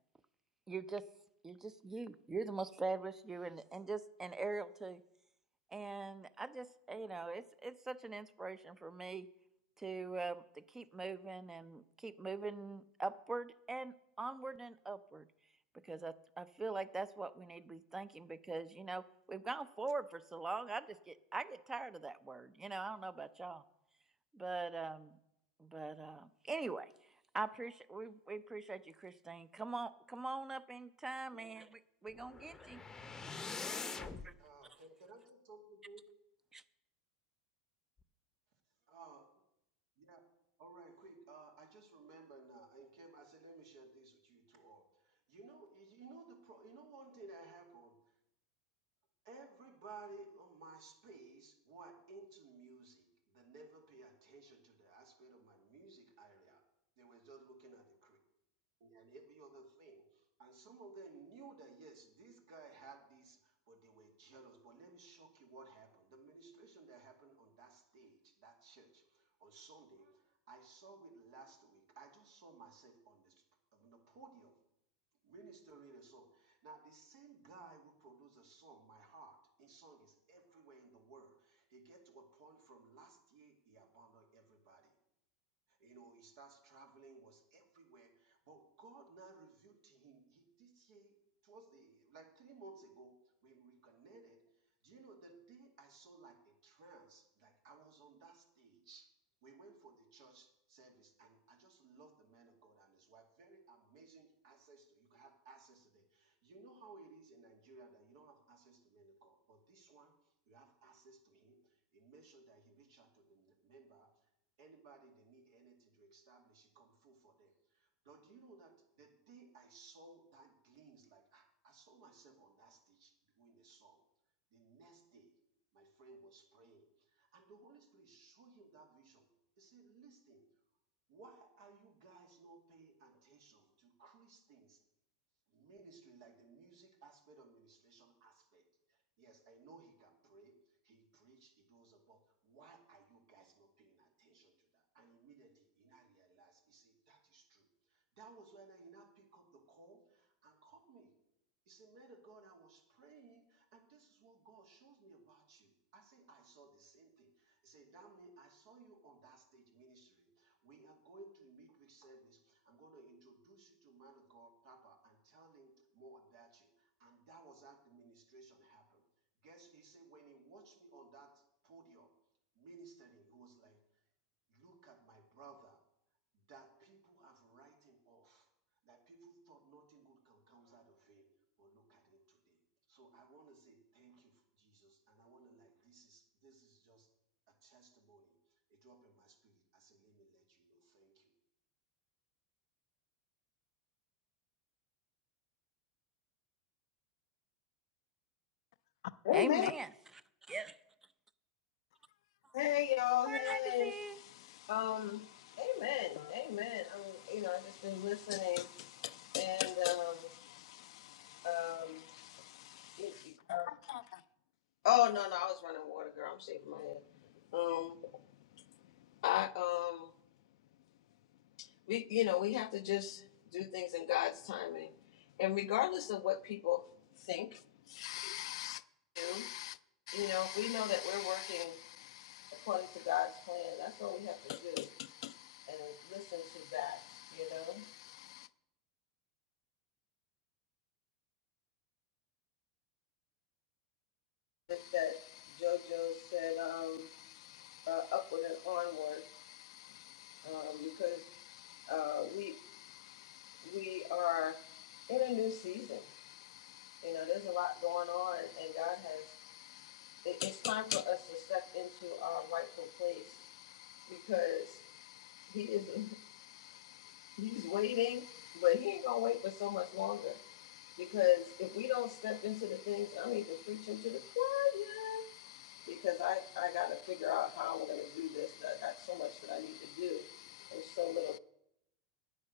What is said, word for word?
You're just you're just you. You're the most fabulous you, and and just and Ariel too. And I just you know it's it's such an inspiration for me to um, to keep moving and keep moving upward and onward and upward, because I I feel like that's what we need to be thinking, because you know we've gone forward for so long. I just get I get tired of that word. You know I don't know about y'all, but um but uh, anyway. I appreciate we, we appreciate you, Christine. Come on, come on up in time, man. We we gonna get you. Uh, can, can I just talk to you? Uh, yeah. All right, quick. Uh, I just remember now. I came. I said, let me share this with you two all. You know, you know the pro. You know one thing that happened. Everybody on my space who are into music, they never pay attention to the aspect of my music area. They were just looking at the crew and every other thing. And some of them knew that yes, this guy had this, but they were jealous. But let me shock you what happened. The ministration that happened on that stage, that church, on Sunday, I saw it last week. I just saw myself on the, on the podium ministering a song. Now, the same guy who produced the song, My Heart, his song is everywhere in the world. He get to a point from last year, he abandoned everybody. You know, he starts traveling, was everywhere. But God now revealed to him, he, this year, towards the, like three months ago, we reconnected. Do you know, the day I saw like a trance, like I was on that stage. We went for the church service, and I just love the man of God and his wife. Very amazing access to, you can have access to them. You know how it is in Nigeria that you don't have access to men of God. But this one, you have access to him. He made sure that he reached out to the member. Anybody they need anything to establish, he come full for them. But do you know that the day I saw that glimpse, like I saw myself on that stage doing the song, the next day, my friend was praying. And the Holy Spirit showed him that vision. He said, listen, why are you guys not paying attention to Christians ministry, like the music aspect or administration aspect? Yes, I know he can pray, he preach, he does a book. Why are you guys not paying attention to that? And immediately he now realized, he said, that is true. That was when he now picked up the call and called me. He said, man of God, I was praying, and this is what God shows me about you. I said, I saw the same thing. He said, that means I saw you on that stage ministry. We are going to midweek service. I'm going to introduce you to man of God, Papa, and tell him more about you. And that was how the ministration happened. Guess he said, when he watched me on that podium ministering, he was like, look at my brother that people have written off, that people thought nothing good can come out of him, but look at it today. So I want to say thank you, Jesus, and I want to like this is this is just a testimony. It dropped in my spirit. I said, let me let you know. Thank you. Amen. Amen. Yes. Hey y'all, Hi, hey. Legacy. Um, amen, amen. I'm, you know, I've just been listening, and um, um, it, uh, oh no, no, I was running water, girl. I'm shaving my head. Um, I um, we, you know, we have to just do things in God's timing, and regardless of what people think, do, you know, if we know that we're working according to God's plan, that's all we have to do, and listen to that, you know. That JoJo said, um, uh, upward and onward, um, because uh, we we are in a new season. You know, there's a lot going on, and God has. It, it's time for us to step into our rightful place, because He is He's waiting, but He ain't gonna wait for so much longer. Because if we don't step into the things, I'm even preaching to the choir, because I, I got to figure out how I'm going to do this. I got so much that I need to do. There's so little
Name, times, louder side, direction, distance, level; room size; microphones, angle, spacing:
voice 1, 0.7-1.0 1.4-5.0 5.7-9.3 9.8-15.3 15.8-23.6 24.3-25.2 25.6-26.9 27.3-31.6 32.0-32.8 36.5-36.6 199.3-199.9 200.5-200.7 203.3-204.2, right 3 dB, 15° right, 0.6 m, -43 dB
sound 1, 32.1-34.3, left 4 dB, 15° left, 0.8 m, -44 dB
voice 2, 33.8-36.0 38.9-39.3 40.0-40.2 40.6-48.2 49.2-56.7 57.0-58.2 58.8-73.4 73.7-74.6 75.2-84.9 85.7-91.1 91.4-99.1 99.4-114.3 114.6-124.0 124.5-125.3 125.7-129.3 129.6-130.5 131.1-134.8 135.5-151.2 151.7-169.0 169.4-172.1 172.5-173.8 174.5-175.8 176.3-178.5 178.8-182.6 182.9-187.1 187.5-191.3, right 3 dB, 70° right, 2.2 m, -60 dB
voice 3, 199.3-199.7 202.5-214.0 214.8-217.0 217.5-218.2 218.5-218.6 219.2-220.1 221.6-226.8 227.2-228.8 229.2-229.8 230.1-238.5 244.7-281.4, left 14 dB, 75° left, 0.4 m, -37 dB
9.8 x 8.8 x 6.6 m
hypercardioid pair, 105°, 3 cm